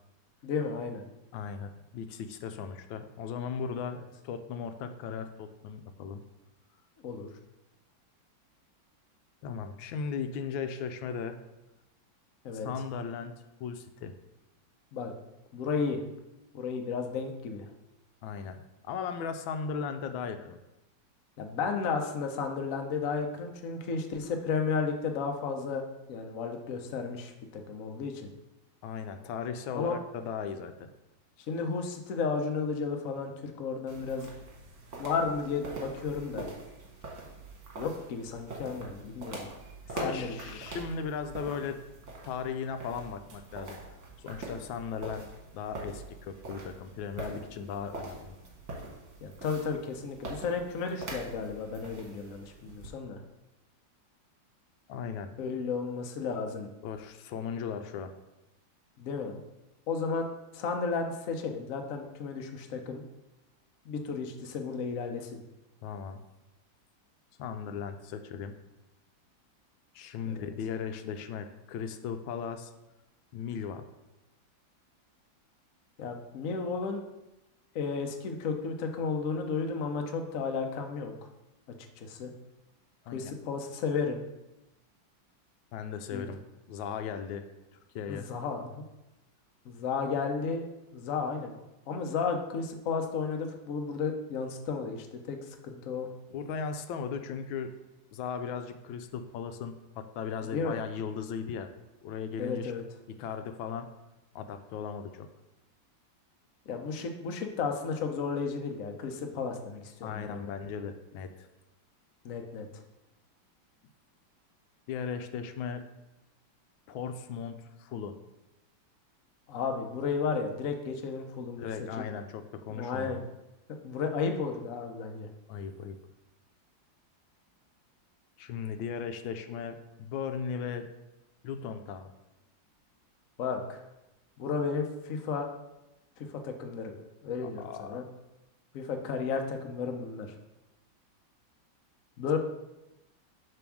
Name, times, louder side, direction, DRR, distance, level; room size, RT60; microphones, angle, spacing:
voice 1, 0.4-1.0 7.0-7.3 12.4-12.7 14.9-15.1 15.5-16.0 16.5-17.7 21.4-25.8 26.1-28.3 29.7-30.0 31.5-34.3 35.0-36.5 37.8-39.5 40.0-40.3 49.2-53.2 55.4-56.7 59.0-59.4 59.9-60.3 60.5-63.0 63.8-65.4 70.3-70.5 76.0-77.0 77.7-81.1 82.0-82.3 83.1-84.2 86.1-86.3 88.1-88.8 89.6-90.6 90.9-91.6 91.9-96.1 100.5-100.8 102.4-102.8 106.7-110.4 112.2-112.8 119.5-121.7 122.0-122.1 122.7-123.2 123.8-125.3 133.4-133.8 134.4-135.4 136.2-136.9 137.2-138.0 138.7-140.3 142.2-142.4, left 5 dB, 60° left, 4 dB, 0.9 m, -33 dB
voice 2, 1.3-6.2 9.4-11.4 12.6-14.1 18.2-20.6 28.8-30.9 39.9-41.9 42.2-43.8 44.2-45.2 45.5-48.3 54.9-55.3 56.8-58.1 65.8-66.2 67.4-68.5 69.9-72.7 73.3-73.9 83.0-83.3 85.7-86.4 86.7-87.5 87.9-88.3 96.3-97.8 98.1-101.7 102.0-102.7 103.2-103.9 104.3-105.3 110.0-111.5 114.9-115.8 116.9-118.1 121.6-123.2 125.5-126.0 128.4-130.9 131.4-132.1 137.6-138.0, left 6 dB, 85° left, 8 dB, 1.3 m, -37 dB
sound 1, 33.9-52.9, right 2 dB, 50° right, 1.7 m, -44 dB
6.9 x 3.5 x 6.1 m, 0.95 s
omnidirectional pair, 2.1 m